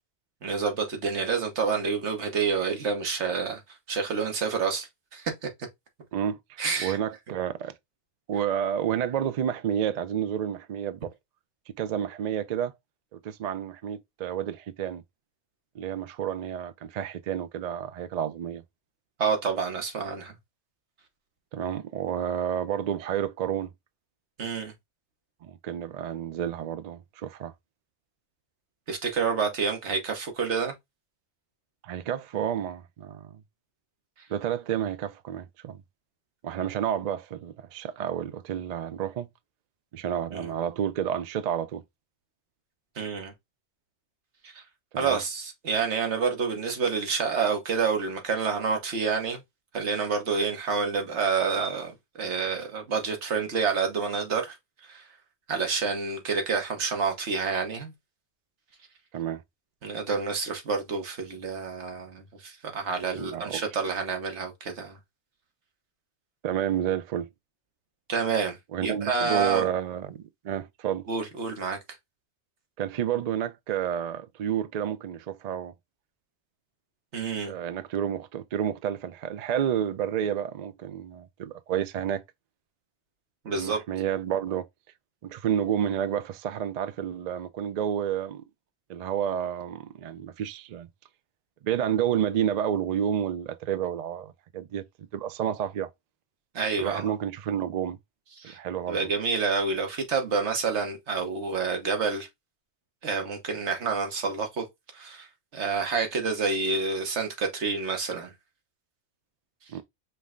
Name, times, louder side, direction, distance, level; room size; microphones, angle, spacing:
voice 1, 0.4-3.6 3.9-5.5 6.6-7.0 19.2-20.3 24.4-24.7 28.9-30.7 40.3-40.5 43.0-43.3 44.4-44.6 45.0-49.4 49.7-54.6 54.8-55.1 55.5-57.9 59.8-65.0 68.1-69.7 71.1-71.8 77.1-77.5 83.4-83.8 96.5-97.1 98.4-98.6 98.9-102.3 103.0-104.7 104.9-105.3 105.5-108.3, right 5 dB, 85° right, 1.4 m, -28 dB
voice 2, 6.1-7.7 8.3-11.1 11.7-12.7 13.1-15.0 15.7-18.6 21.5-23.7 25.4-27.5 31.8-33.4 34.3-35.8 36.4-39.3 39.9-41.8 45.0-45.2 59.1-59.4 63.1-63.6 66.4-67.3 68.7-71.1 72.8-75.7 77.5-82.2 83.6-84.7 85.2-88.4 88.9-90.9 91.6-95.9 96.8-98.0 98.6-99.1 109.7-109.8, right 9 dB, 60° right, 0.4 m, -30 dB
5.3 x 2.1 x 3.6 m
omnidirectional pair, 1.1 m